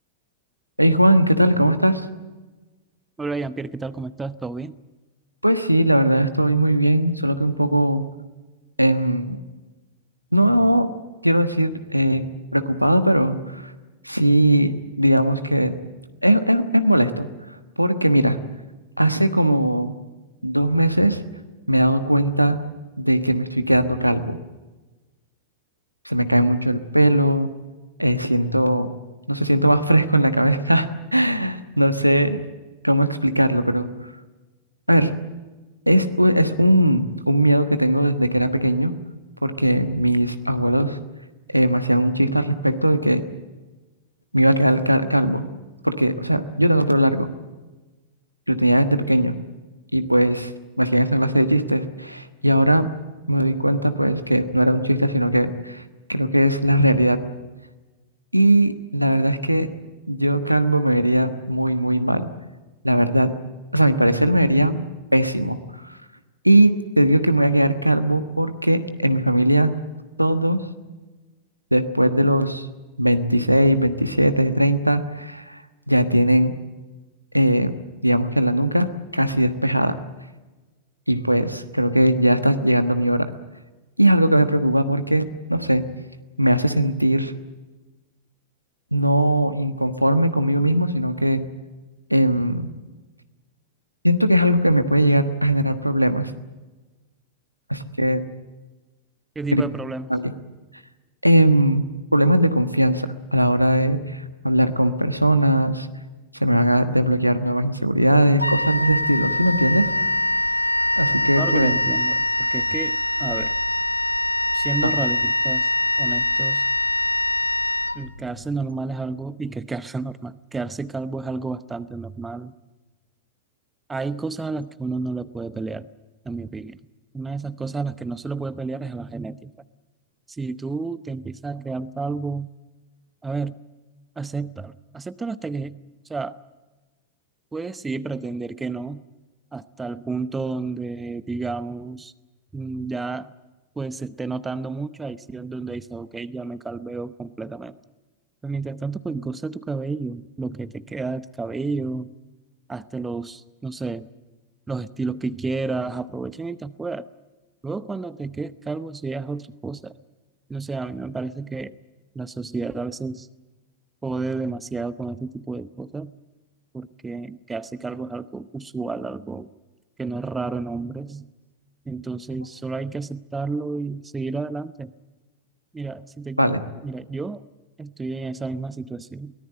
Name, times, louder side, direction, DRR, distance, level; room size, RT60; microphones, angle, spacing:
voice 1, 0.8-2.0 5.4-8.0 8.8-9.4 10.3-10.9 11.2-12.2 12.5-13.6 14.0-15.8 16.2-17.3 17.8-18.4 19.0-19.9 20.4-21.2 21.7-22.6 23.0-24.4 26.0-27.5 28.0-28.9 29.3-32.4 32.8-33.9 34.9-35.1 35.9-38.9 39.4-41.0 41.5-43.2 44.3-45.4 45.8-47.3 48.5-49.3 49.9-50.5 50.8-52.9 53.3-55.8 56.1-57.2 58.3-59.7 60.1-62.3 62.8-63.3 63.7-64.9 65.1-65.6 66.4-69.7 70.2-70.6 71.7-72.7 73.0-75.6 75.9-76.5 77.3-77.7 78.0-78.9 79.1-79.9 81.1-83.3 84.0-85.8 86.4-87.3 88.9-91.4 92.1-92.7 94.0-96.3 97.7-98.2 99.5-99.6 100.1-100.3 101.2-101.8 102.1-104.0 104.4-105.9 106.4-109.9 111.0-111.7 176.4-176.6, right 1 dB, 90° right, 10 dB, 1.3 m, -19 dB
voice 2, 3.2-4.8 99.4-100.1 111.3-113.5 114.5-116.6 117.9-122.5 123.9-125.9 126.2-126.8 127.1-129.5 130.3-132.5 133.2-133.6 134.2-135.8 136.1-136.3 137.5-139.0 139.5-142.1 142.5-143.3 143.8-147.8 148.4-152.1 152.7-154.1 154.7-157.1 157.6-159.9 160.5-161.7 162.1-163.3 164.0-166.1 166.7-169.5 170.0-171.3 171.9-174.9 175.7-176.4 176.8-177.4 177.8-179.3, right 4 dB, 10° right, 16 dB, 0.8 m, -31 dB
Wind instrument woodwind instrument, 108.4-118.5, left 1 dB, 85° left, 0.6 m, -23 dB
23.0 x 18.5 x 8.9 m, 1.2 s
figure-of-eight pair, 90°, 0 cm